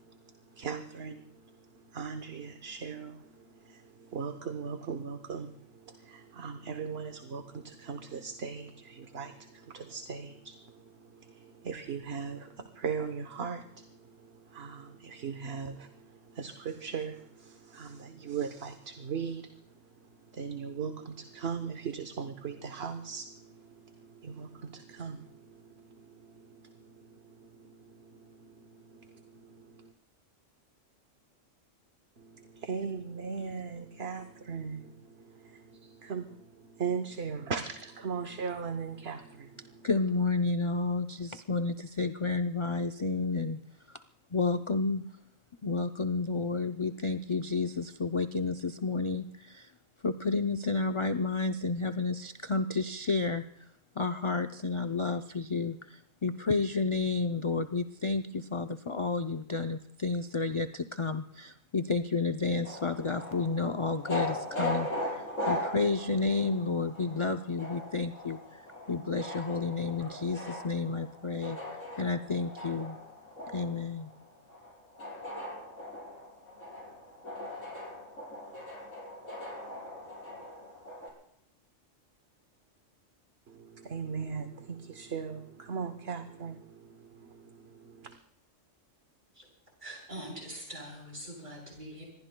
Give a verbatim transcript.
Catherine, Andrea, Cheryl. Welcome, welcome, welcome. Um, everyone is welcome to come to the stage if you'd like to come to the stage. If you have a prayer on your heart, um, if you have a scripture um, that you would like to read, then you're welcome to come. If you just want to greet the house, you're welcome to come. Amen, Catherine. Come and Cheryl. Come on, Cheryl, and then Catherine. Good morning, all. Just wanted to say grand rising and welcome. Welcome, Lord. We thank you, Jesus, for waking us this morning, for putting us in our right minds and having us come to share our hearts and our love for you. We praise your name, Lord. We thank you, Father, for all you've done and for things that are yet to come. We thank you in advance, Father God, for we know all good is coming. We praise your name, Lord. We love you. We thank you. We bless your holy name. In Jesus' name I pray, and I thank you. Amen. Amen. Thank you, Cheryl. Come on, Catherine. Oh, I'm just uh, we're so glad to be here.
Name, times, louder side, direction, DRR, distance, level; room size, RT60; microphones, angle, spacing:
voice 1, 0.6-1.2 1.9-3.2 3.6-19.5 20.3-29.9 32.2-39.9 83.5-88.2, right 6 dB, 55° right, 6 dB, 1.2 m, -39 dB
voice 2, 39.8-43.6 44.3-45.0 45.6-49.7 50.0-53.4 54.0-68.6 68.9-71.6 72.0-73.0 73.5-74.1, left 3 dB, 40° left, 7 dB, 0.4 m, -31 dB
sound 1, 62.6-81.1, left 1 dB, 75° left, 5.7 m, -39 dB
voice 3, 89.8-92.0, right 1 dB, 35° right, -3 dB, 8.3 m, -43 dB
26.0 x 21.5 x 2.2 m, 0.72 s
omnidirectional pair, 1.3 m